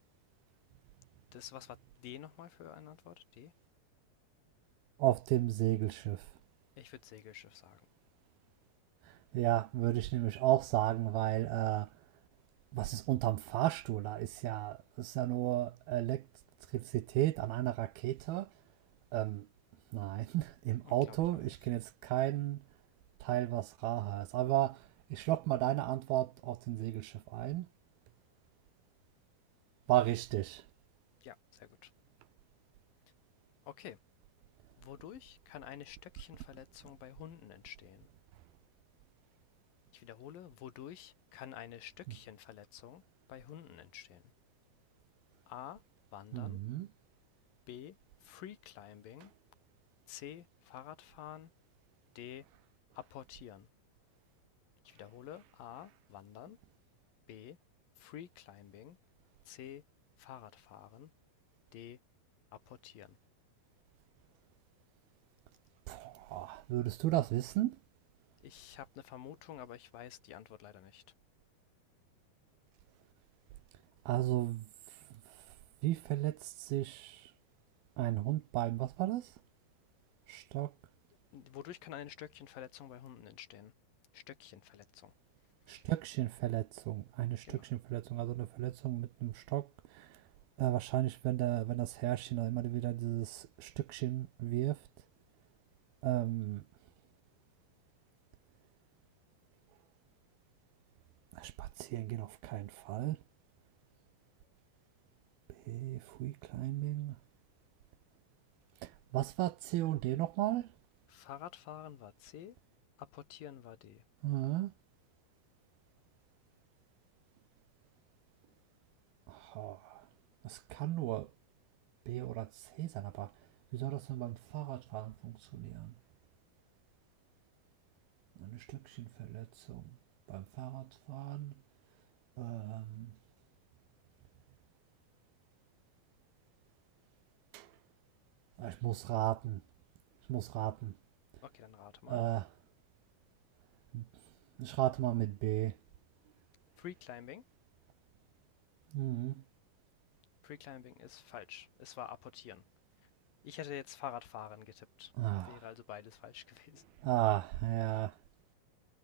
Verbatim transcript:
Das, was war D nochmal für eine Antwort? D? Auf dem Segelschiff. Ich würde Segelschiff sagen. Ja, würde ich nämlich auch sagen, weil äh, was ist unterm Fahrstuhl? Da ist ja, ist ja nur Elektrizität an einer Rakete. Ähm, nein, im Auto. Ich kenne jetzt keinen Teil, was Ra heißt. Aber ich logge mal deine Antwort auf den Segelschiff ein. War richtig. Ja, sehr gut. Okay. Wodurch kann eine Stöckchenverletzung bei Hunden entstehen? Ich wiederhole, wodurch kann eine Stöckchenverletzung bei Hunden entstehen? A. Wandern. Mhm. B. Free Climbing. C. Fahrradfahren. D. Apportieren. Ich wiederhole, A. Wandern. B. Free Climbing. C. Fahrradfahren. D. Apportieren. Boah, würdest du das wissen? Ich habe eine Vermutung, aber ich weiß die Antwort leider nicht. Also, wie verletzt sich ein Hund beim, was war das? Stock? Wodurch kann eine Stöckchenverletzung bei Hunden entstehen? Stöckchenverletzung. Stöckchenverletzung, eine Stöckchenverletzung, also eine Verletzung mit einem Stock. Äh, wahrscheinlich, wenn der, wenn das Herrchen dann immer wieder dieses Stückchen wirft. Ähm, Spazieren gehen auf keinen Fall. B. Free Climbing. Was war C und D nochmal? Fahrradfahren war C, Apportieren war D. Mhm. Oh, das kann nur B oder C sein, aber wie soll das denn beim Fahrradfahren funktionieren? Eine Stückchenverletzung beim Fahrradfahren. Ähm ich muss raten. Ich muss raten. Okay, dann rate mal. Äh, ich rate mal mit B. Free Climbing? Mhm. Free Climbing ist falsch. Es war Apportieren. Ich hätte jetzt Fahrradfahren getippt. Ah. Wäre also beides falsch gewesen. Ah, ja.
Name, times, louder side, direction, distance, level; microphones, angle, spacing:
voice 1, 1.3-3.5 6.8-7.8 20.8-21.6 31.2-31.9 33.7-34.0 34.8-38.1 39.9-43.0 43.3-44.2 45.5-45.8 46.1-46.6 47.7-48.0 48.2-49.3 50.1-51.5 52.2-52.5 53.0-53.7 54.9-56.6 57.3-57.6 58.0-59.0 59.5-59.8 60.2-61.1 61.7-62.0 62.5-63.2 68.4-71.0 81.3-83.7 84.1-85.1 85.7-85.8 87.4-87.7 111.1-112.6 113.0-114.0 141.4-142.3 146.8-147.4 150.4-152.6 153.4-155.1 155.4-156.8 157.9-158.0, left 11 dB, 65° left, 3.8 m, -49 dB
voice 2, 5.0-6.2 9.3-11.9 12.7-16.2 16.7-18.5 19.1-19.5 19.9-22.6 23.2-24.8 25.1-27.7 29.9-30.6 46.3-46.9 65.9-67.8 74.1-74.6 75.8-77.2 78.0-79.3 80.3-80.7 85.7-89.7 90.0-90.1 90.6-94.8 96.0-96.6 101.3-103.2 105.7-107.2 108.8-110.7 114.2-114.7 119.3-120.0 120.4-121.3 122.1-122.5 122.7-123.3 123.7-125.9 128.4-129.8 130.3-131.5 132.4-133.1 137.5-137.7 138.6-139.6 140.3-140.9 142.1-142.4 143.9-144.0 144.6-145.7 148.9-149.3 155.2-155.5 157.0-158.1, right 15 dB, 80° right, 2.8 m, -34 dB
omnidirectional pair, 4.4 m